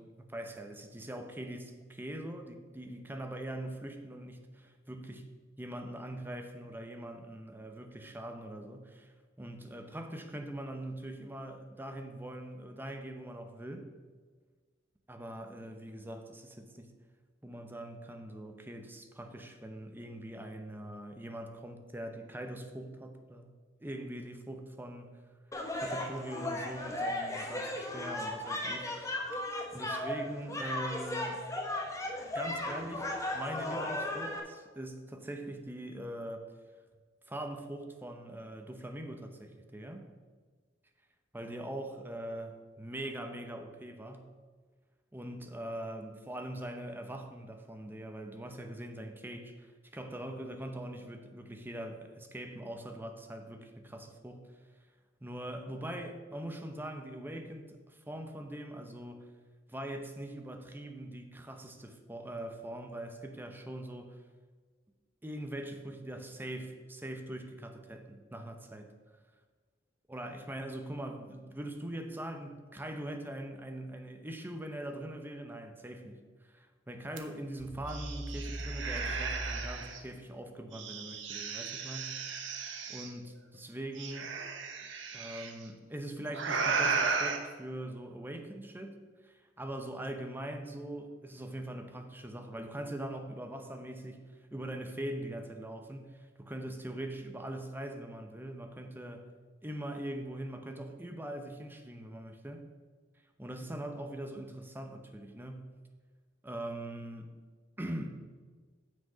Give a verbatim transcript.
weiß ja, das ist ja okay, die ist okay so, die, die, die kann aber eher nur flüchten und nicht wirklich jemanden angreifen oder jemanden äh, wirklich schaden oder so. Und äh, praktisch könnte man dann natürlich immer dahin wollen, dahin gehen, wo man auch will. Aber äh, wie gesagt, das ist jetzt nicht, wo man sagen kann, so okay, das ist praktisch, wenn irgendwie ein, äh, jemand kommt, der die Kaidos-Frucht hat oder irgendwie die Frucht von Katakuri oder so, und dann sagt, und deswegen, äh, ganz ehrlich, meine Lieblingsfrucht ist tatsächlich die äh, Farbenfrucht von äh, Doflamingo tatsächlich, Digga. Weil die auch äh, mega, mega O P war. Und äh, vor allem seine Erwachung davon, Digga, weil du hast ja gesehen, sein Cage. Ich glaube, da, da konnte auch nicht wirklich jeder escapen, außer du hattest halt wirklich eine krasse Frucht. Nur, wobei, man muss schon sagen, die Awakened-Form von dem, also war jetzt nicht übertrieben die krasseste Form, weil es gibt ja schon so irgendwelche Früchte, die das safe, safe durchgekattet hätten, nach einer Zeit. Oder ich meine, also guck mal, würdest du jetzt sagen, Kaido hätte ein, ein, ein Issue, wenn er da drin wäre? Nein, safe nicht. Wenn Kaido in diesem Fadenkäfig drin wäre, hätte er den ganzen Käfig aufgebrannt, wenn er möchte. Weißt du, ich meine? Und deswegen ähm, ist es vielleicht nicht der beste Schritt für so Awakened Shit, aber so allgemein so ist es auf jeden Fall eine praktische Sache, weil du kannst ja dann auch über wassermäßig über deine Fäden die ganze Zeit laufen. Du könntest theoretisch über alles reisen, wenn man will. Man könnte immer irgendwo hin, man könnte auch überall sich hinschwingen, wenn man möchte. Und das ist dann halt auch wieder so interessant natürlich, ne? Ähm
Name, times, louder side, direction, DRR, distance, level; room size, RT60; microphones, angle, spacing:
voice 1, 0.0-5.3 5.6-13.9 15.1-17.0 17.4-23.6 23.8-25.2 25.8-28.9 29.7-31.4 32.3-36.5 37.3-40.1 41.3-44.3 45.1-49.7 49.9-54.6 55.2-59.3 59.7-64.2 65.2-68.9 70.1-76.2 76.5-82.3 82.9-84.3 85.1-99.3 99.6-102.6 103.4-105.7 106.4-107.3 107.8-108.3, right 1 dB, 10° right, 5 dB, 0.7 m, -42 dB
sound 1, 25.5-34.4, left 1 dB, 15° left, 1.1 m, -36 dB
sound 2, 77.2-77.3 77.6-80.0 80.7-83.1 84.0-85.5 86.3-87.4, right 4 dB, 75° right, 0.9 m, -34 dB
7.6 x 6.3 x 5.1 m, 1.5 s
head